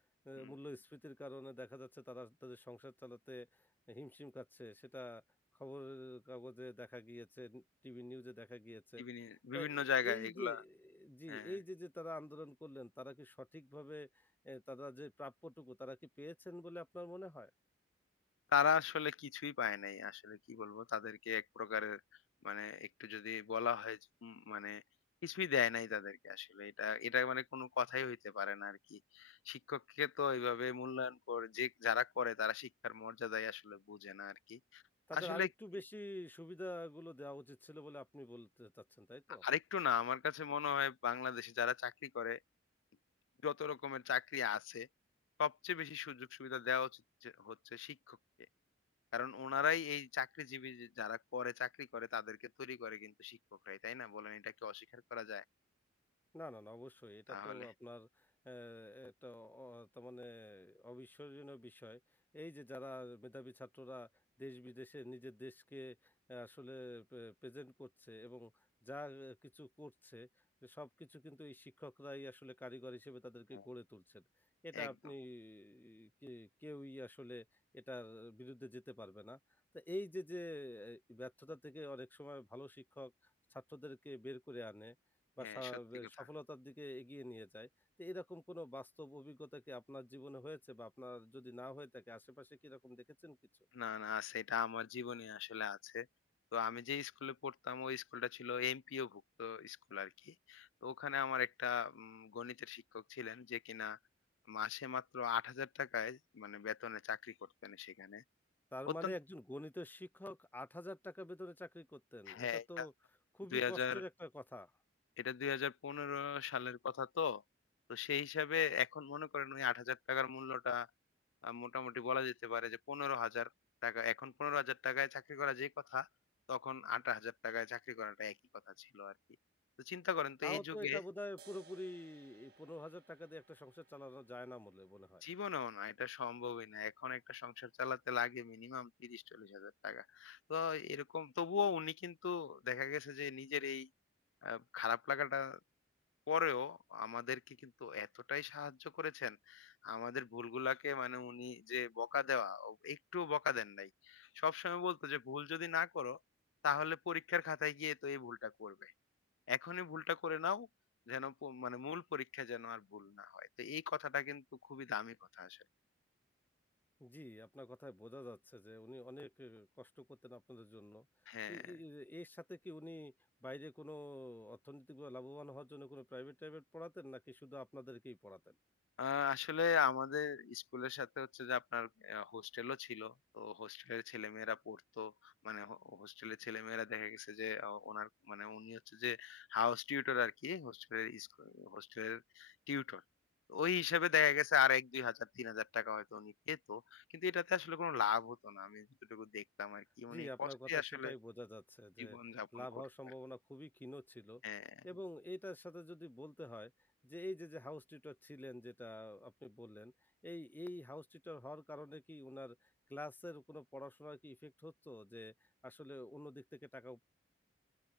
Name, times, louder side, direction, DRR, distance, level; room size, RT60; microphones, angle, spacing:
voice 1, 0.3-5.2 5.6-17.5 35.1-39.5 56.3-62.0 62.3-64.1 64.4-68.5 68.8-70.3 70.6-74.2 74.6-77.5 77.7-79.4 79.7-83.1 83.5-85.0 85.4-87.7 88.0-93.4 108.7-112.9 113.3-114.7 130.4-135.2 167.0-171.1 171.5-173.1 173.4-178.5 200.1-202.2 202.5-204.4 204.8-206.7 207.0-209.9 210.2-212.6 212.9-215.3 215.6-217.0, left 1 dB, 10° left, 0.5 m, -49 dB
voice 2, 9.0-10.6 11.3-11.5 18.5-22.0 22.4-24.8 25.2-34.8 35.1-35.5 39.4-42.4 43.4-44.9 45.4-46.9 47.2-48.2 49.1-53.4 53.7-55.4 57.3-57.7 73.5-73.6 74.7-74.9 85.4-85.7 93.7-96.1 96.5-104.0 104.5-107.3 107.6-108.2 108.9-109.1 112.3-112.9 113.5-114.0 115.2-117.4 117.9-120.9 121.4-123.5 123.8-126.1 126.5-128.3 128.8-129.1 129.9-131.0 135.2-143.9 144.4-145.6 146.3-156.2 156.6-158.9 159.5-160.7 161.1-165.6 171.3-171.6 179.0-193.0 193.5-201.1 202.0-202.7 204.4-204.7, left 7 dB, 85° left, 0.5 m, -38 dB
sound 1, 131.4-138.3, right 4 dB, 55° right, 1.7 m, -66 dB
open air
head